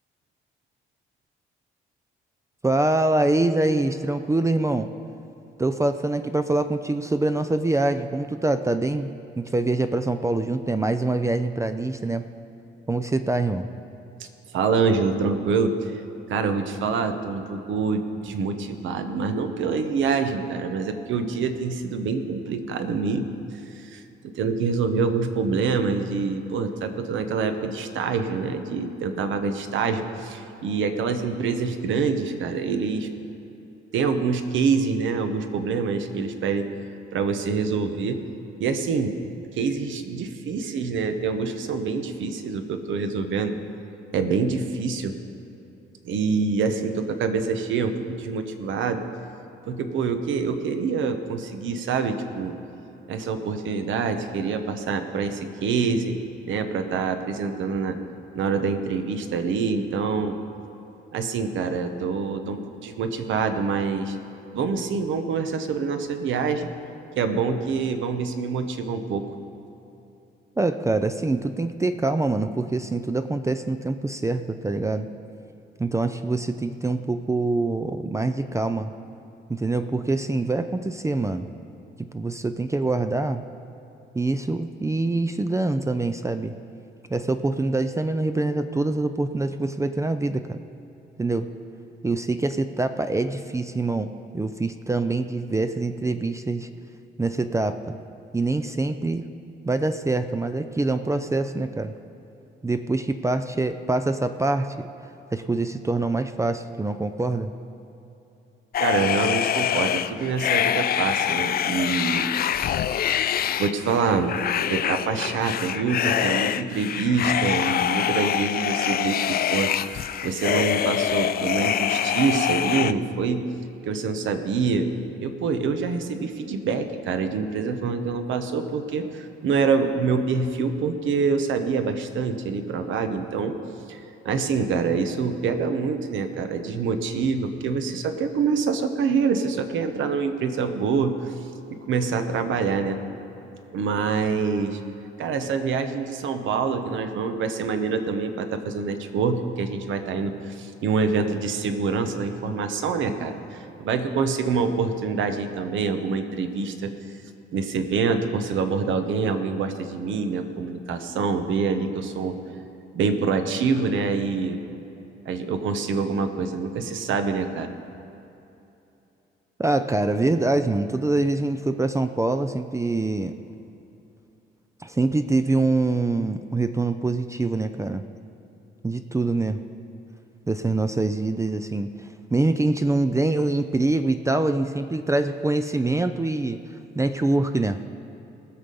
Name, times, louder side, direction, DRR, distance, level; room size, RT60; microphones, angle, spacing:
voice 1, 2.6-4.9 5.6-12.3 12.9-13.7 70.6-75.1 75.8-78.9 79.5-81.5 82.1-83.4 84.1-86.5 87.1-90.6 91.2-91.5 92.0-96.7 97.2-98.0 98.3-99.3 99.6-101.9 102.6-104.9 105.3-107.5 169.6-173.3 174.8-178.1 178.8-179.6 180.5-187.8, right 2 dB, 15° right, 9 dB, 0.5 m, -25 dB
voice 2, 14.5-16.0 16.3-23.3 23.8-33.1 33.9-36.7 37.1-38.2 38.6-39.2 39.5-43.5 44.1-45.2 46.0-49.0 49.7-52.6 53.1-56.2 56.5-58.0 58.3-60.4 61.1-64.2 64.5-66.7 67.2-69.2 108.8-112.3 113.6-123.4 123.8-124.9 125.2-133.6 133.9-141.3 141.8-143.0 143.7-144.8 145.2-156.9 157.5-162.4 162.9-164.6 165.3-167.7, right 5 dB, 75° right, 8 dB, 1.0 m, -26 dB
sound 1, 108.7-122.9, left 10 dB, 50° left, 0.4 m, -25 dB
19.5 x 6.7 x 5.4 m, 2.9 s
cardioid pair, 90°, 20 cm